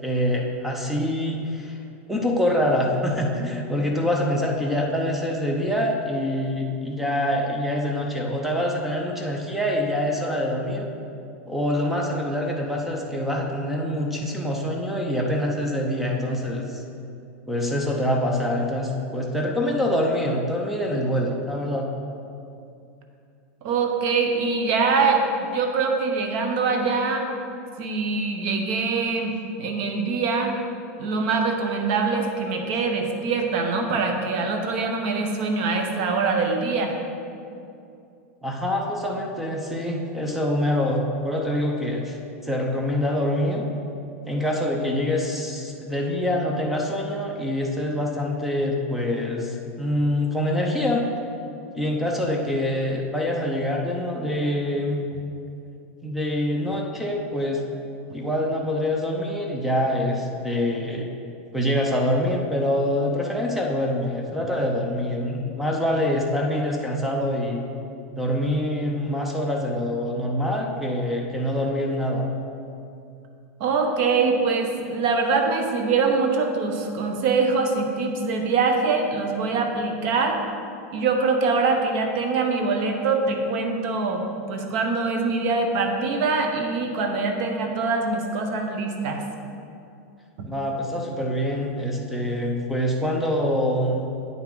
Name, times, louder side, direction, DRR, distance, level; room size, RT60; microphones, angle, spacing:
voice 1, 0.0-1.8 2.1-10.9 11.5-16.8 17.5-21.9 38.4-42.2 42.4-43.7 44.2-51.1 51.7-55.1 56.0-57.6 58.1-61.1 61.5-67.7 68.2-72.3 90.4-94.1, left 1 dB, 5° right, 0 dB, 0.6 m, -25 dB
voice 2, 23.6-25.2 25.5-27.3 27.8-30.5 31.0-37.0 73.6-80.4 80.9-89.2 90.4-90.5, right 4 dB, 50° right, 3 dB, 1.0 m, -23 dB
8.8 x 5.9 x 3.8 m, 2.6 s
supercardioid pair, 155°, 8 cm